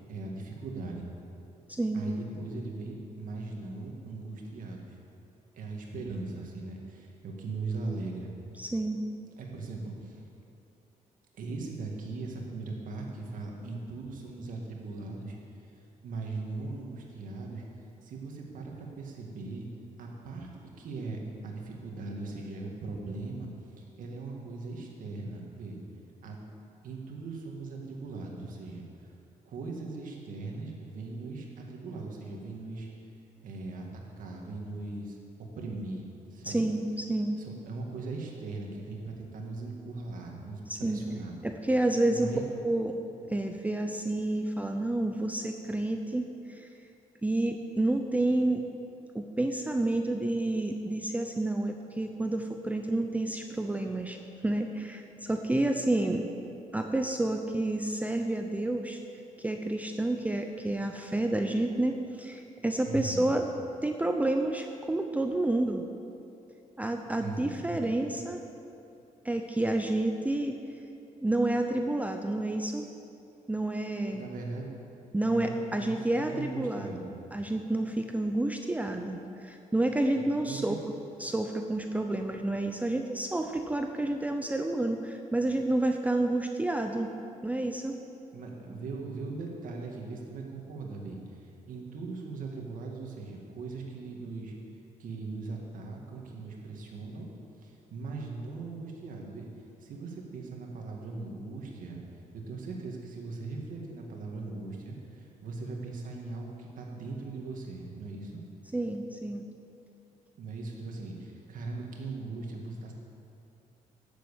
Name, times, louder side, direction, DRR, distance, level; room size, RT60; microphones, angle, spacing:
voice 1, 0.1-1.1 1.9-5.0 5.5-8.3 9.4-10.2 11.4-15.4 16.0-17.6 18.0-19.7 20.0-20.5 20.8-23.5 23.8-25.8 26.2-26.4 26.8-29.1 29.5-32.9 33.4-35.2 35.6-36.0 36.3-36.7 37.4-41.4 42.1-42.4 62.8-63.3 67.2-67.9 74.1-74.7 75.3-76.0 76.3-77.2 80.2-80.9 88.3-94.5 95.0-97.3 97.6-99.5 99.8-102.0 102.3-108.4 110.4-112.9, right 3 dB, 70° right, 0 dB, 2.1 m, -39 dB
voice 2, 1.7-2.0 8.6-9.0 36.4-37.4 40.7-41.0 41.4-42.3 42.6-43.0 43.3-46.7 47.2-48.6 49.1-56.3 56.7-59.0 59.4-63.5 63.8-65.9 66.8-68.4 69.2-70.6 71.2-72.9 73.5-74.2 75.1-77.0 77.3-80.8 81.2-87.1 87.4-88.0 108.7-109.5, right 2 dB, 10° right, 4 dB, 0.6 m, -29 dB
12.0 x 7.6 x 7.2 m, 2.7 s
cardioid pair, 120°, 14 cm